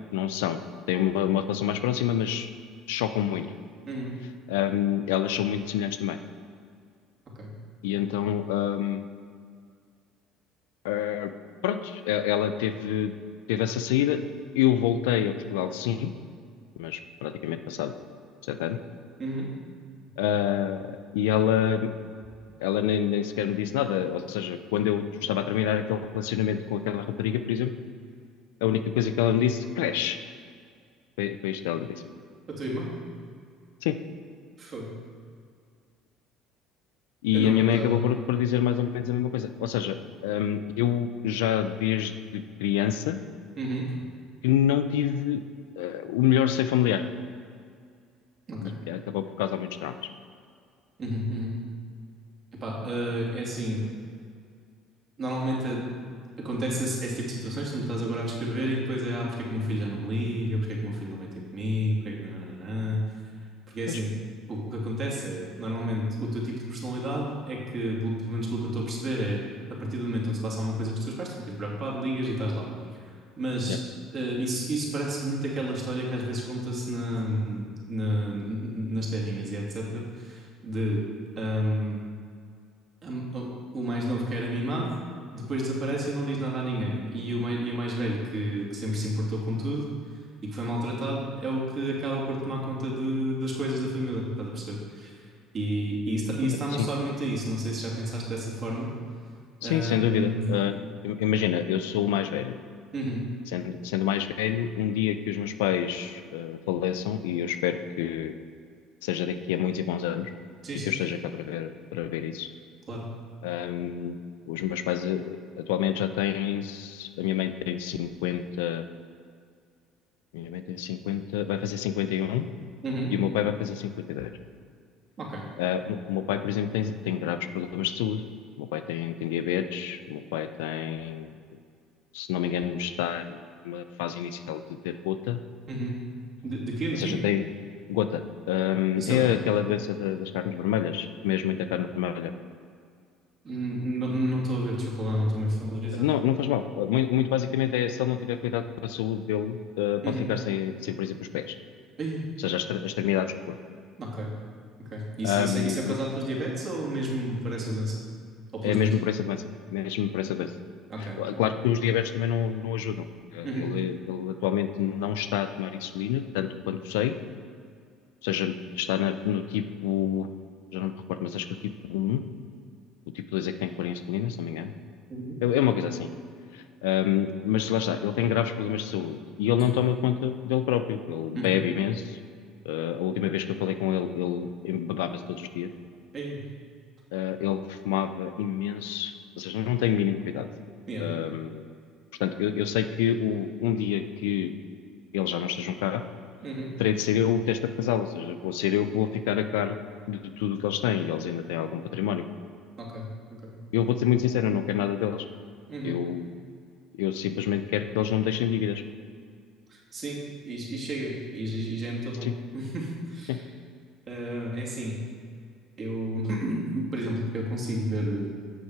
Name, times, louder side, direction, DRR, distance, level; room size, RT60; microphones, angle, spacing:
voice 1, 0.1-0.6 0.9-2.5 2.9-3.5 4.5-6.2 7.8-9.0 10.8-11.3 11.6-13.1 13.5-14.2 14.5-16.1 16.8-17.9 18.4-18.8 20.2-21.9 22.6-27.7 28.6-30.2 31.2-32.0 33.8-34.0 37.2-40.0 40.2-43.2 44.4-45.4 45.8-47.0 48.6-50.0 63.9-64.0 73.7-73.8 96.4-96.9 99.6-100.7 101.0-102.6 103.5-108.3 109.0-110.3 110.9-112.5 113.4-114.2 114.5-115.4 115.7-118.8 120.3-122.5 123.1-124.3 125.6-128.2 128.6-131.3 132.1-133.4 133.6-135.4 136.9-137.4 137.9-142.3 145.9-151.6 152.4-153.6 155.2-156.0 158.6-159.4 159.7-160.5 161.0-163.1 163.3-167.1 168.2-170.3 170.7-171.5 171.9-172.2 173.3-174.7 175.4-176.1 176.5-182.2 182.6-185.7 187.1-190.5 191.0-191.6 192.2-194.5 195.1-196.0 196.8-199.8 200.1-202.2 203.7-205.3 205.8-206.3 207.0-208.8 212.2-212.3 213.3-213.4, left 10 dB, 85° left, 10 dB, 0.4 m, -27 dB
voice 2, 19.2-19.5 32.5-32.9 34.6-34.9 37.3-38.0 43.6-43.9 48.5-48.8 51.0-51.6 52.6-53.9 55.2-55.9 56.4-63.0 63.7-64.1 64.5-69.4 69.7-72.7 73.0-73.1 73.4-73.8 74.1-81.0 81.4-82.0 83.0-84.9 85.3-89.9 90.4-95.3 95.5-98.9 99.6-100.5 102.9-103.3 110.6-110.9 112.9-113.0 122.8-123.1 125.2-125.4 135.7-135.9 136.4-137.2 139.0-139.4 143.4-146.1 150.0-150.2 152.0-152.2 154.0-154.3 154.8-157.9 158.5-158.9 160.9-161.4 163.4-163.7 175.1-175.4 179.7-179.8 181.3-181.6 186.1-186.4 190.9-191.1 196.4-196.7 202.8-203.5 205.7-206.0 209.7-213.4 214.1-215.0 215.8-218.3, equal, 40° right, -3 dB, 2.5 m, -31 dB
9.0 x 6.5 x 4.8 m, 2.2 s
supercardioid pair, 75°, 0 cm